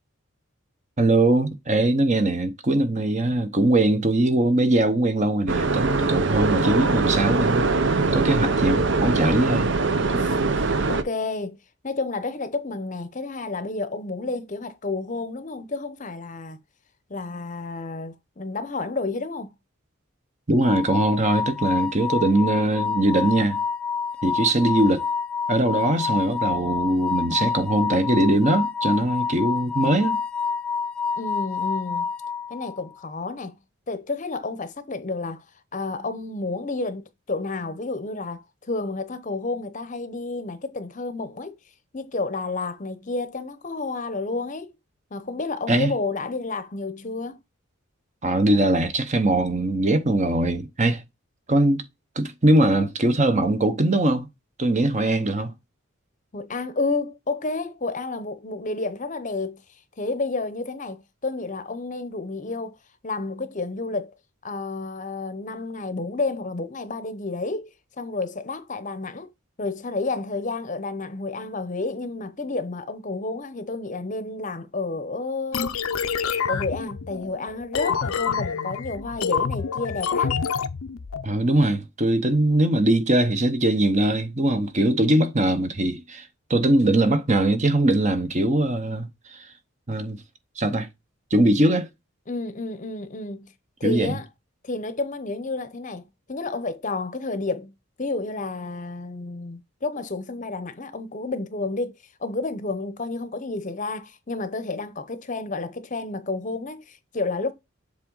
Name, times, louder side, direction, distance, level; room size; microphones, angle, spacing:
voice 1, 1.0-7.7 8.1-9.7 20.5-23.6 24.2-25.1 25.5-30.2 45.7-45.9 48.2-51.0 51.5-51.8 52.2-54.3 54.6-55.5 81.2-89.4 89.9-90.2 90.6-90.9 91.3-91.9 93.8-94.2, right 1 dB, 35° right, 0.9 m, -21 dB
sound 1, 5.5-11.0, right 3 dB, 55° right, 0.7 m, -22 dB
voice 2, 10.1-11.6 11.8-16.6 17.1-19.5 31.2-32.1 32.5-33.5 33.9-35.5 35.7-41.6 41.9-44.7 45.1-47.4 56.3-59.6 60.0-62.8 63.0-64.1 64.4-69.3 69.6-75.8 76.5-80.4 92.3-93.5 93.8-94.3 94.6-96.0 96.3-97.7 98.0-101.9 102.2-107.5, left 3 dB, 35° left, 0.7 m, -30 dB
sound 2, 20.6-32.9, left 5 dB, 5° left, 0.3 m, -28 dB
sound 3, 75.5-81.2, left 6 dB, 80° left, 0.6 m, -27 dB
7.5 x 3.6 x 3.9 m
head